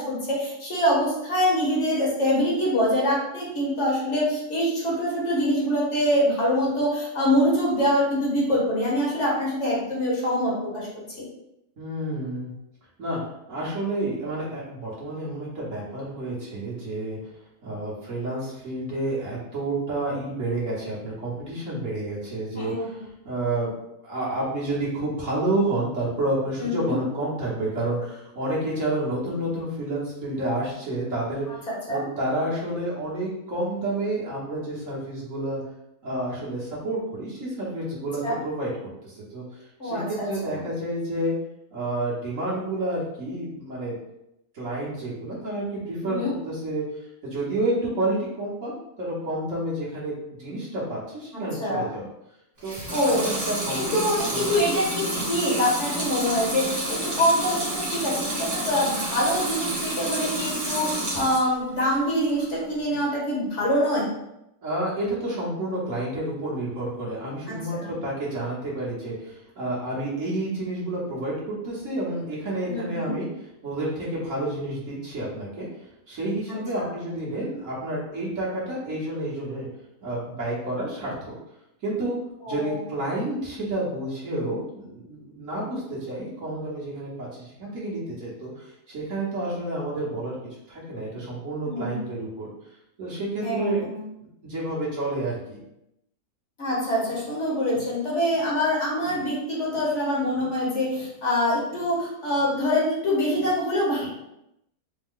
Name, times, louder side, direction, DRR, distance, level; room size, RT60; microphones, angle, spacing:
voice 1, 0.0-10.9 11.2-11.3 22.5-22.9 26.6-27.0 31.7-32.0 38.2-38.3 39.8-40.6 46.0-46.3 51.3-51.9 52.9-53.4 53.7-64.1 67.5-67.9 72.6-73.1 76.5-76.6 82.4-82.8 91.6-92.0 93.4-94.0 96.6-104.1, equal, 50° left, -4 dB, 1.4 m, -25 dB
voice 2, 11.8-12.5 13.0-13.2 13.5-17.2 17.6-23.0 23.2-23.7 24.0-35.6 36.0-41.3 41.7-44.0 44.5-46.8 47.2-50.1 50.4-52.1 52.6-52.8 53.0-53.9 54.3-54.5 64.6-73.3 73.6-75.7 76.1-79.7 80.0-81.3 81.8-82.2 82.4-90.3 90.7-92.5 93.0-93.9 94.4-95.6, right 1 dB, 60° right, -6 dB, 1.6 m, -29 dB
Water tap faucet / Sink (filling or washing) / Liquid, 52.6-61.5 61.9-62.6, right 1 dB, 20° right, 1.0 m, -30 dB
4.4 x 2.3 x 3.7 m, 0.83 s
omnidirectional pair, 1.6 m